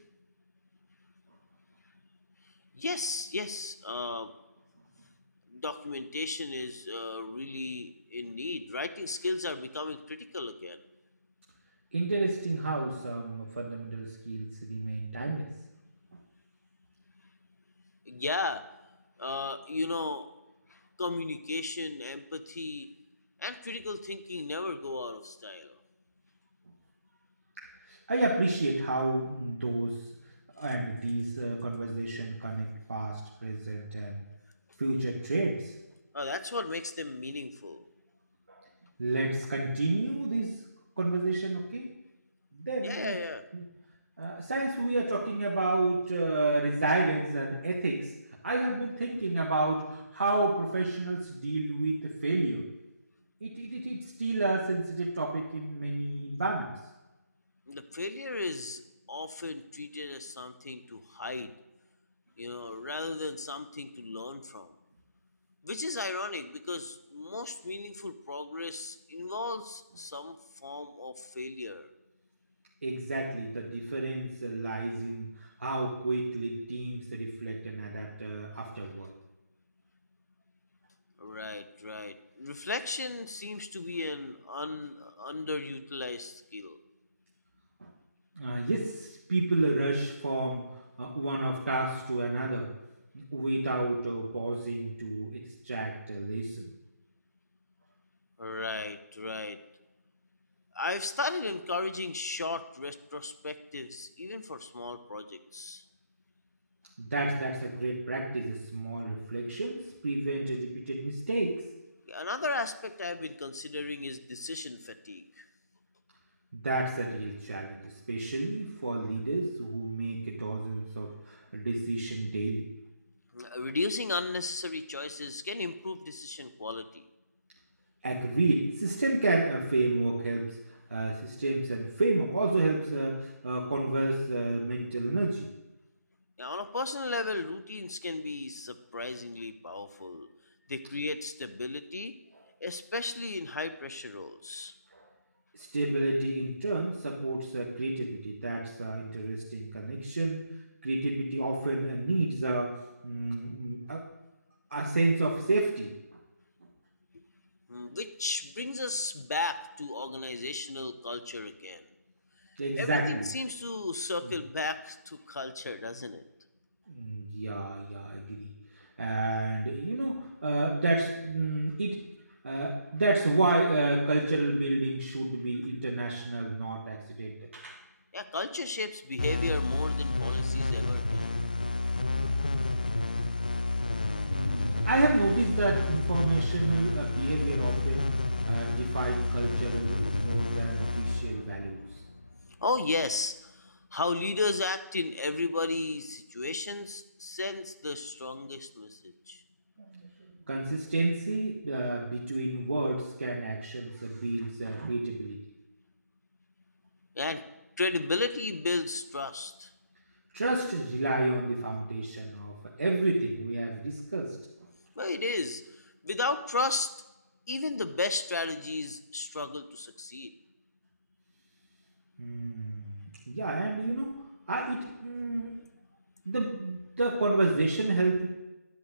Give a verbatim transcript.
Yes, yes. Uh, documentation is uh, really in need. Writing skills are becoming critical again. Interesting how some fundamental skills remain timeless. Yeah, uh, you know, communication, empathy, and critical thinking never go out of style. I appreciate how those and these uh, conversation connect past, present, and future traits. Uh, that's what makes them meaningful. Let's continue this conversation, okay? Yeah, yeah, Then, yeah. uh, since we are talking about uh, resilience and ethics, I have been thinking about how professionals deal with failure. It, it, it, it's still a sensitive topic in many environments. The failure is often treated as something to hide, you know, rather than something to learn from. Which is ironic because most meaningful progress involves some form of failure. Exactly, the difference lies in how quickly teams reflect and adapt uh, afterward. Right, right. Reflection seems to be an un- underutilized skill. Uh, yes, people rush from uh, one of task to another without uh, pausing to extract a lesson. Right, right. I've started encouraging short retrospectives even for small projects. That's that's a great practice. Small reflections prevent repeated mistakes. Another aspect I've been considering is decision fatigue. That's a real challenge, especially for leaders who make dozens of decisions daily. Reducing unnecessary choices can improve decision quality. Agreed. System can uh, framework helps. Uh, systems and framework also helps uh, uh, converse uh, mental energy. Yeah, on a personal level, routines can be surprisingly powerful. They create stability, especially in high pressure roles. Stability in turn supports uh, creativity. That's an interesting connection. Creativity often uh, needs a, mm, a, a sense of safety. Mm, Which brings us back to organizational culture again. Everything Exactly. seems to circle back to culture, doesn't it? Mm, Yeah, yeah, I agree. And you know, uh, that's mm, it. Uh, that's why uh, cultural building should be international, not accidental. Yeah, culture shapes behavior more than policies ever can. I have noticed that informational uh, behavior often uh, define culture more than official values. Oh, yes. How leaders act in everybody's situations sends the strongest message. Consistency uh, between words can actions uh, builds uh, credibility. And credibility builds trust. Trust rely on the foundation of everything we have discussed. Well, it is. Without trust, even the best strategies struggle to succeed. Hmm. Yeah, and you know, I it mm, the the conversation help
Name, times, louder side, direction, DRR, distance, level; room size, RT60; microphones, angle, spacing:
voice 1, 2.7-4.3 5.5-10.8 18.1-18.6 19.2-20.3 21.0-22.9 23.4-25.7 36.1-37.8 42.8-43.4 57.7-58.8 59.1-61.5 62.4-64.7 65.6-70.4 70.6-71.9 81.2-86.8 98.4-99.6 100.7-105.8 112.1-115.4 123.3-127.0 136.4-140.3 140.7-142.1 142.6-144.7 157.7-161.9 162.8-166.2 178.1-181.3 192.6-199.0 199.3-199.4 207.1-207.4 207.8-209.7 215.0-215.6 216.0-216.9 217.5-220.3, left 3 dB, 70° left, 11 dB, 0.9 m, -34 dB
voice 2, 11.9-15.5 16.1-16.2 27.6-30.0 30.6-34.2 34.8-35.7 38.5-38.6 39.0-40.6 41.0-41.8 42.5-43.2 43.5-43.7 44.2-48.1 48.4-52.6 53.4-56.7 72.8-79.1 87.8-87.9 88.4-90.7 91.0-92.7 93.1-96.7 107.0-111.6 116.5-122.7 128.0-135.5 144.9-145.1 145.5-150.4 150.8-152.8 153.0-154.0 154.7-155.9 162.6-163.3 164.2-164.3 166.9-168.5 168.7-172.0 172.4-177.8 184.2-188.1 188.5-192.0 199.8-200.0 200.5-205.4 210.3-214.3 222.2-224.2 224.5-225.5 226.2-228.3, right 2 dB, 45° right, -2 dB, 1.3 m, -30 dB
sound 1, 179.2-192.5, left 2 dB, 30° left, 0.4 m, -30 dB
10.5 x 5.3 x 8.1 m, 1.0 s
figure-of-eight pair, 175°, 9 cm